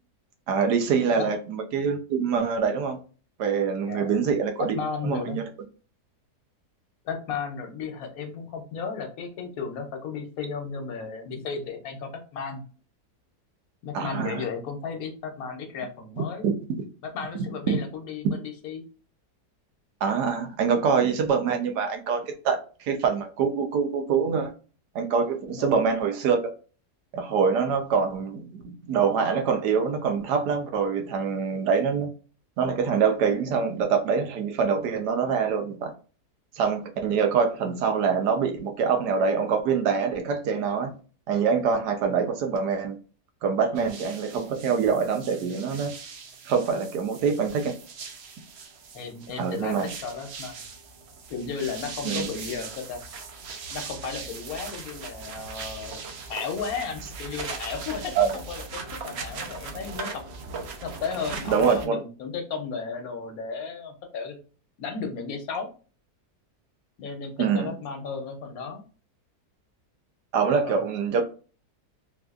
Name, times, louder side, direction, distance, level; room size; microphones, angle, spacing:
voice 1, 0.5-3.0 3.4-4.8 5.0-5.4 13.9-14.4 16.4-16.5 17.7-17.8 20.0-24.5 24.9-26.4 27.1-32.1 32.6-35.9 36.5-40.9 41.3-43.0 43.4-45.9 46.4-47.7 49.4-49.9 52.0-52.3 58.1-58.3 61.5-62.0 67.4-67.7 70.3-71.2, right 6 dB, 85° right, 1.3 m, -25 dB
voice 2, 3.8-4.1 4.6-5.4 7.0-12.6 13.8-16.5 17.0-18.8 25.5-25.7 48.9-50.6 51.3-53.0 53.7-56.0 56.3-60.2 60.8-64.4 64.8-65.7 67.0-68.8 70.6-70.8, left 5 dB, 65° left, 1.2 m, -34 dB
sound 1, 43.7-61.8, right 4 dB, 65° right, 0.6 m, -39 dB
4.0 x 2.4 x 2.4 m
omnidirectional pair, 1.7 m